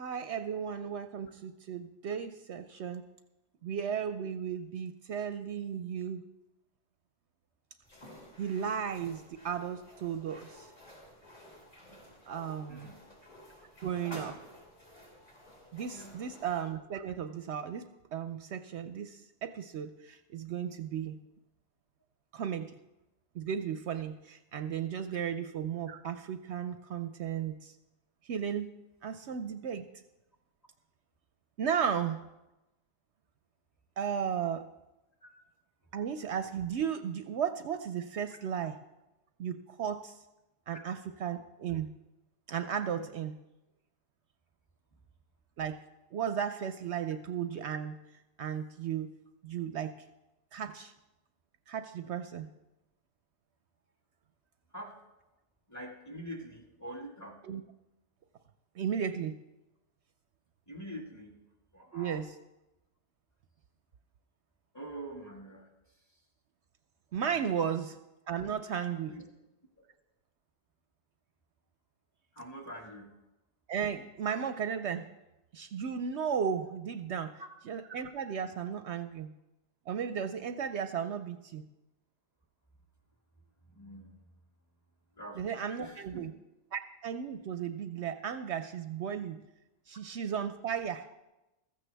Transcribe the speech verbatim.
Hi everyone, welcome to today's section where we will be telling you the lies the adults told us um, growing up. This this um segment of this hour, this um section, this episode is going to be comedy. It's going to be funny, and then just get ready for more African content, healing, and some debate. Now, uh I need to ask you, do you, do, what what is the first lie you caught an African in, an adult in? Like, what's that first lie they told you and and you you like catch catch the person? How? Like immediately or later? Immediately. Immediately. Wow. Yes. Oh my god. Mine was I'm not hungry. I'm not angry. And my mom can tell them, you know deep down, she just enter the house, I'm not angry. Or maybe they'll say, enter the house, I'll not beat you. They That's say, I'm not good. angry. I, I knew it was a big lie. Anger, she's boiling. She, she's on fire.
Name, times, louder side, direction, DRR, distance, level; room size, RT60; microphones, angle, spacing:
voice 1, 0.0-3.0 3.6-6.2 8.4-10.7 12.3-12.9 13.8-14.4 15.7-21.2 22.3-22.7 23.3-27.7 28.2-28.7 29.0-29.9 31.6-32.2 34.0-34.7 35.9-38.8 39.4-40.2 40.7-41.9 42.5-43.4 45.6-45.8 46.1-48.0 48.4-49.1 49.4-49.9 50.5-50.9 51.7-52.5 57.4-57.6 58.8-59.4 61.9-62.4 67.1-68.0 68.3-69.2 73.7-75.1 75.5-77.3 77.6-79.3 79.9-81.6 85.4-86.3 86.7-89.4 89.9-91.1, right 8 dB, 70° right, 9 dB, 0.8 m, -35 dB
sound 1, 7.8-16.7, equal, 40° left, 4.7 m, -52 dB
voice 2, 15.9-16.3 25.1-25.2 35.2-35.3 40.7-40.8 54.7-55.0 55.7-57.4 60.7-61.4 61.7-62.2 64.7-65.7 69.1-69.3 69.8-69.9 72.4-73.1 77.4-77.5 83.7-84.2 85.2-85.4 85.8-86.3, right 1 dB, 15° left, 1 dB, 1.8 m, -45 dB
15.0 x 14.0 x 3.4 m, 0.98 s
omnidirectional pair, 1.3 m